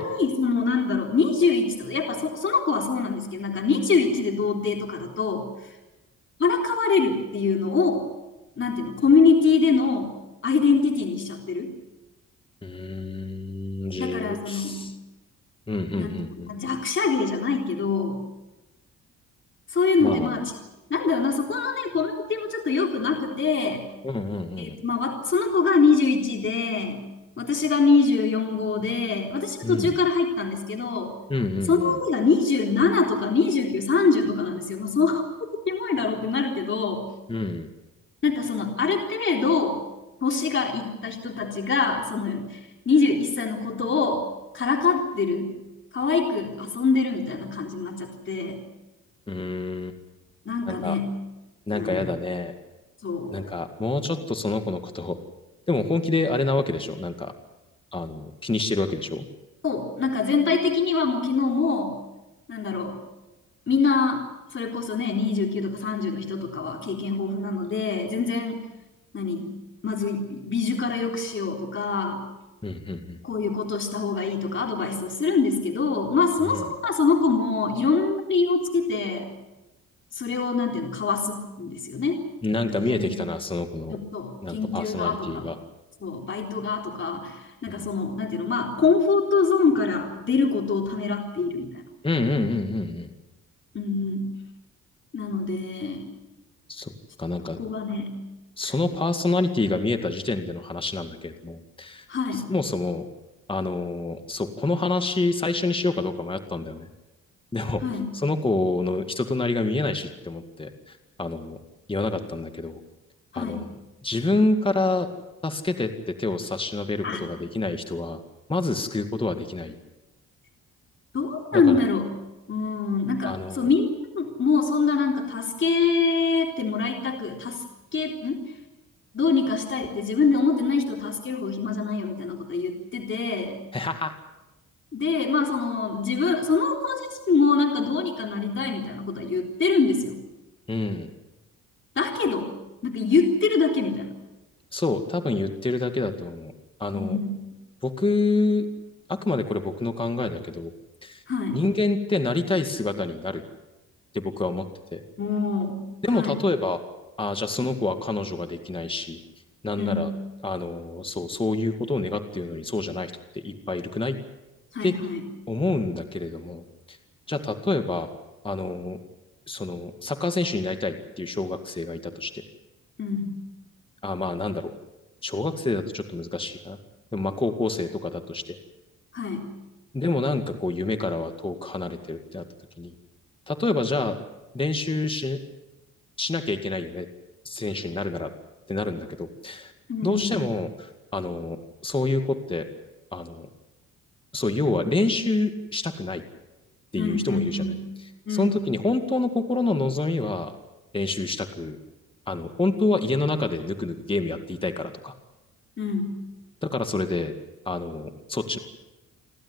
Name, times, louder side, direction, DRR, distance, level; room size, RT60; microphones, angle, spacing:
voice 1, 0.0-5.5 6.4-8.0 8.6-10.1 10.4-11.7 14.0-14.8 16.0-16.2 16.5-18.2 19.7-20.5 20.9-23.9 24.6-27.0 27.4-31.2 31.7-35.3 35.7-37.0 38.2-39.8 40.2-42.6 42.9-44.3 44.5-45.5 45.9-48.6 50.5-51.1 51.7-52.1 53.0-53.5 59.6-62.0 62.5-63.0 63.7-64.2 64.5-68.6 69.1-69.5 69.8-72.2 73.2-79.3 80.1-82.2 82.7-83.2 83.9-85.5 86.0-91.8 93.7-94.3 95.1-96.1 97.6-98.2 102.1-102.5 107.8-108.1 113.3-113.6 117.0-117.2 121.1-122.0 122.5-123.9 124.1-127.6 127.9-128.4 129.1-133.6 134.9-140.2 142.0-142.5 142.8-144.1 146.9-147.3 151.3-151.6 155.2-155.8 156.1-156.4 159.8-160.1 164.7-165.2 173.0-173.4 179.1-179.4 189.9-190.4 197.0-197.8 198.3-198.5 205.8-206.1, left 4 dB, 40° left, 2 dB, 3.8 m, -24 dB
voice 2, 12.6-14.9 15.7-16.5 20.0-20.4 24.0-24.8 29.6-30.0 31.3-31.9 37.3-37.7 49.3-50.0 50.7-51.0 51.7-52.5 53.3-55.2 55.7-57.3 57.9-59.2 72.6-73.2 76.4-76.6 82.4-84.0 84.4-85.6 87.7-87.9 92.0-93.1 96.7-96.9 97.2-97.6 98.6-102.1 102.3-103.1 103.5-106.9 107.5-107.8 108.1-111.6 111.9-112.8 113.3-113.7 114.0-115.1 115.4-118.2 118.5-119.8 121.5-121.8 123.3-123.7 133.7-134.1 140.7-141.1 144.7-146.5 146.8-147.2 147.8-148.7 149.1-150.7 151.0-151.2 151.5-153.4 154.1-154.6 154.9-155.0 156.0-156.8 157.2-159.2 159.6-160.1 160.4-164.2 164.8-164.9 165.5-166.6 166.9-167.0 167.3-168.1 168.4-169.0 169.5-172.4 174.0-174.6 175.2-176.8 177.1-178.6 179.9-182.4 182.8-182.9 183.5-184.2 184.5-185.4 186.2-187.1 187.5-188.3 188.7-189.7 190.0-192.7 193.1-193.5 194.3-196.2 196.9-197.7 198.3-200.5 200.9-201.8 202.3-205.1 206.6-207.3 207.7-208.6, left 3 dB, 15° left, 7 dB, 2.1 m, -27 dB
29.5 x 12.5 x 9.6 m, 1.0 s
cardioid pair, 90°, 30 cm